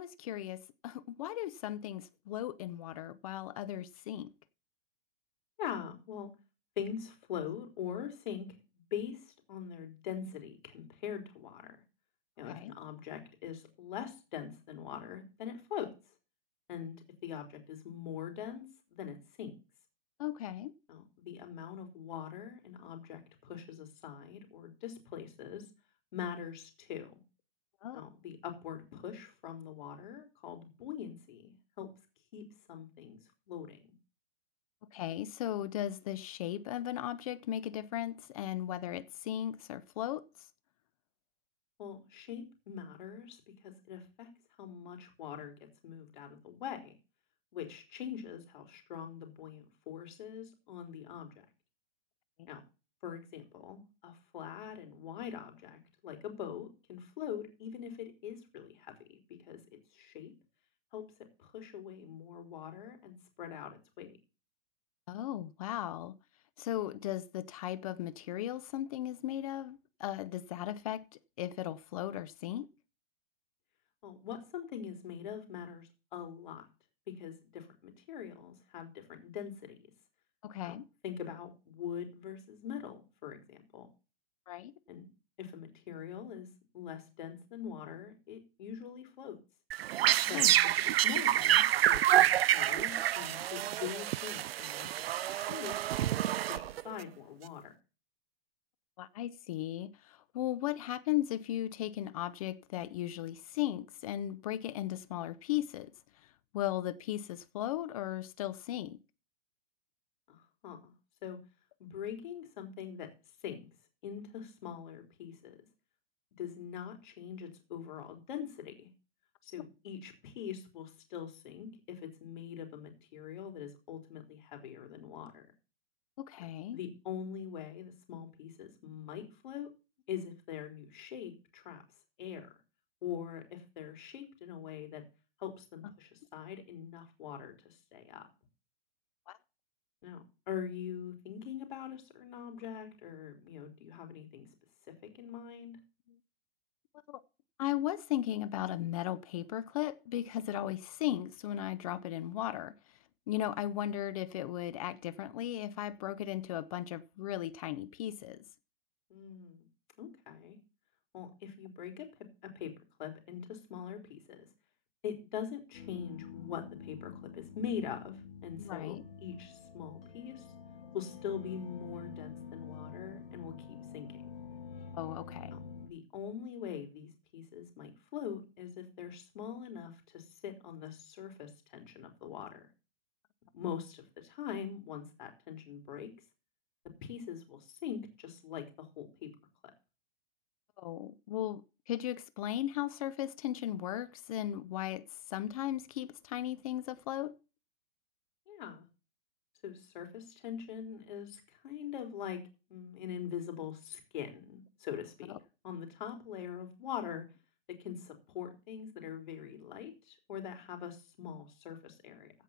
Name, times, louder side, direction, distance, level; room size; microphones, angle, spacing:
voice 1, 0.0-4.3 12.4-12.7 20.2-20.7 27.8-28.0 34.9-40.2 52.4-52.5 65.1-66.1 66.6-71.0 71.4-72.7 80.4-80.8 84.5-84.7 90.3-90.5 99.0-105.9 106.5-109.0 126.2-126.8 139.3-139.4 147.1-147.2 147.6-152.7 153.3-158.4 168.6-169.0 174.9-175.6 190.8-197.3, left 13 dB, 35° left, 0.7 m, -37 dB
voice 2, 5.6-6.3 6.8-8.5 8.9-11.8 12.4-15.9 16.7-17.0 17.2-19.5 20.9-25.6 26.1-27.2 27.9-31.9 32.3-33.2 33.5-33.9 41.8-43.4 43.6-44.3 44.6-45.6 45.8-46.9 47.5-51.5 52.5-52.6 53.0-59.6 59.9-60.3 60.9-61.0 61.4-64.2 74.0-76.7 77.1-79.8 80.6-80.8 81.0-83.9 84.9-85.1 85.4-86.5 86.7-89.4 90.2-94.9 95.2-95.7 96.0-96.1 96.5-97.7 110.3-110.9 111.2-111.4 111.8-113.1 113.4-113.6 114.0-115.5 116.4-118.9 119.4-125.4 126.4-129.7 130.1-131.8 132.2-132.5 133.0-135.0 135.4-138.3 140.0-144.5 145.1-145.8 159.1-159.7 160.0-160.6 161.1-162.3 162.5-162.7 163.0-164.5 165.0-170.4 170.9-173.6 173.9-174.2 175.5-182.6 183.5-186.1 187.0-189.3 198.5-198.9 199.6-202.4 202.7-205.3 205.6-207.2 207.8-212.3, left 8 dB, 55° left, 4.0 m, -43 dB
sound 1, 89.7-97.0, right 13 dB, 80° right, 0.5 m, -28 dB
sound 2, 165.7-175.9, left 6 dB, 75° left, 3.4 m, -47 dB
16.0 x 5.4 x 5.8 m
hypercardioid pair, 155°, 30 cm